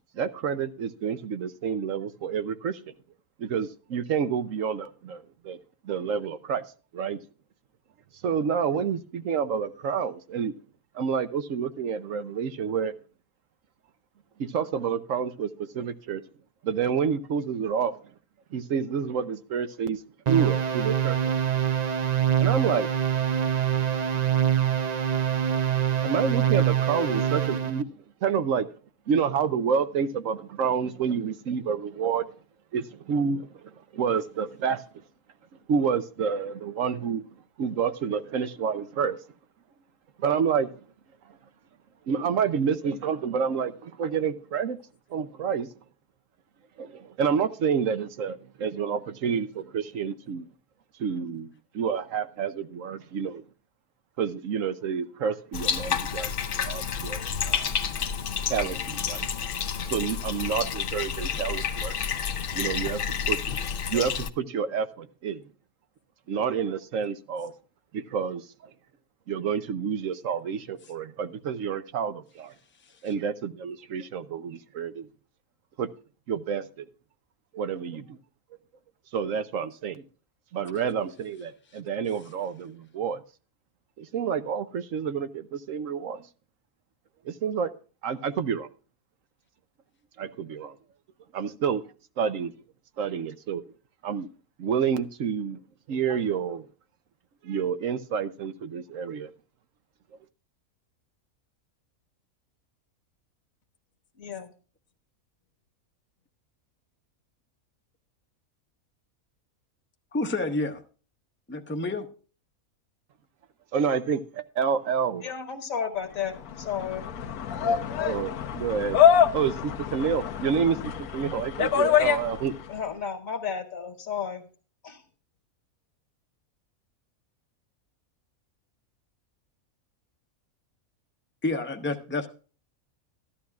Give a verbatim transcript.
that credit is going to be the same level for every Christian because you can't go beyond the, the, the, the level of Christ, right? So now when he's speaking about the crowns, and I'm like also looking at Revelation where he talks about a crown to a specific church, but then when he closes it off, he says, this is what the Spirit says plural to the church. And I'm like, am I looking at the crown in such a kind of like, you know, how the world thinks about the crowns when you receive a reward is who was the fastest, who was the, the one who, who got to the finish line first. But I'm like, I might be missing something, but I'm like, people are getting credit from Christ. And I'm not saying that it's a as an opportunity for Christian to to do a haphazard work, you know, because you know it's a curse be among you guys uh, talent, right? So I'm not encouraging talent work. You know, you have to put you have to put your effort in, not in the sense of because you're going to lose your salvation for it, but because you're a child of God, and that's a demonstration of the Holy Spirit. Is put your best in whatever you do. So that's what I'm saying. But rather, I'm saying that at the end of it all, the rewards. It seems like all Christians are going to get the same rewards. It seems like I, I could be wrong. I could be wrong. I'm still studying studying it, so I'm willing to hear your your insights into this area. Yeah. Who said yeah? That Camille? Oh no, I think L L. Yeah, I'm sorry about that. I'm sorry. Oh, go ahead. Oh, oh, it's Sister Camille. Your name is Sister Camille. I can't hear L L. No, no, my bad though. Sorry. Yeah, that, that's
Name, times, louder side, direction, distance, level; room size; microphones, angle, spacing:
voice 1, 0.1-2.8 3.4-5.6 5.8-6.6 6.9-7.2 8.2-10.5 10.9-12.9 14.4-16.2 16.6-18.0 18.5-20.0 20.3-21.2 22.4-22.9 26.0-27.9 28.2-28.7 29.1-32.3 32.7-34.8 35.7-37.2 37.6-39.2 40.2-40.7 42.1-44.8 45.1-45.7 46.8-50.5 51.0-53.4 54.2-56.3 56.6-57.8 58.5-59.3 59.9-62.0 62.5-63.4 63.9-65.4 66.3-67.5 67.9-68.5 69.3-72.5 73.0-75.1 75.8-75.9 76.3-76.8 77.5-78.2 79.1-80.0 80.5-83.2 84.0-86.3 87.2-87.7 88.0-88.7 90.2-90.8 91.3-91.8 92.2-92.5 93.0-93.6 94.0-94.3 94.6-95.6 95.9-96.7 97.4-99.3 113.7-115.2 117.6-119.0 119.3-122.5, right 7 dB, 70° right, 1.0 m, -28 dB
sound 1, 20.3-27.8, right 9 dB, 45° right, 0.6 m, -25 dB
Bathtub (filling or washing), 55.5-64.3, left 7 dB, 50° left, 0.7 m, -30 dB
voice 2, 104.1-104.5 115.2-117.1 122.7-124.5 124.8-125.0, left 7 dB, 70° left, 1.9 m, -33 dB
voice 3, 110.1-110.8 111.5-112.1 131.4-132.3, left 2 dB, 10° left, 0.7 m, -29 dB
fishermen shouts India, 116.3-122.7, left 9 dB, 90° left, 1.3 m, -25 dB
14.5 x 11.5 x 2.3 m
omnidirectional pair, 1.5 m